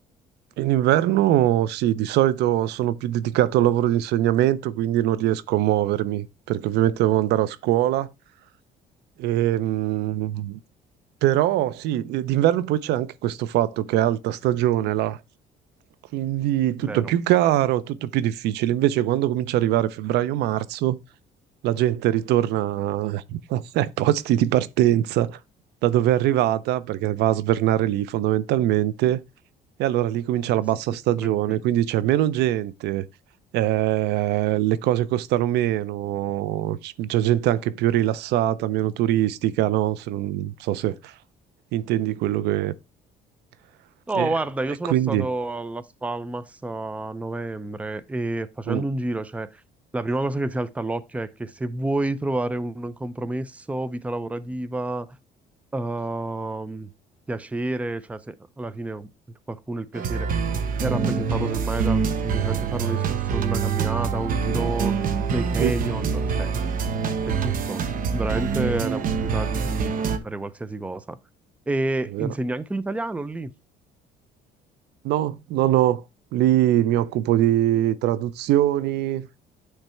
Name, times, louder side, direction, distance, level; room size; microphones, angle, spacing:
voice 1, 0.6-8.1 9.2-10.6 11.2-15.2 16.1-21.0 21.6-25.4 25.8-29.2 29.8-33.1 33.5-41.1 41.7-42.7 44.1-44.3 44.9-45.3 48.7-48.8 65.6-65.7 72.1-72.3 75.0-76.0 76.3-79.3, right 13 dB, 80° right, 0.5 m, -22 dB
voice 2, 16.8-17.1 31.2-31.6 44.1-49.6 49.9-55.1 55.7-56.9 57.3-59.1 59.5-60.4 60.8-66.5 67.2-67.8 68.1-71.2 71.7-73.5, right 2 dB, 10° right, 0.5 m, -29 dB
sound 1, 59.9-70.2, right 6 dB, 55° right, 1.0 m, -25 dB
9.1 x 3.3 x 4.3 m
cardioid pair, 110°, 17 cm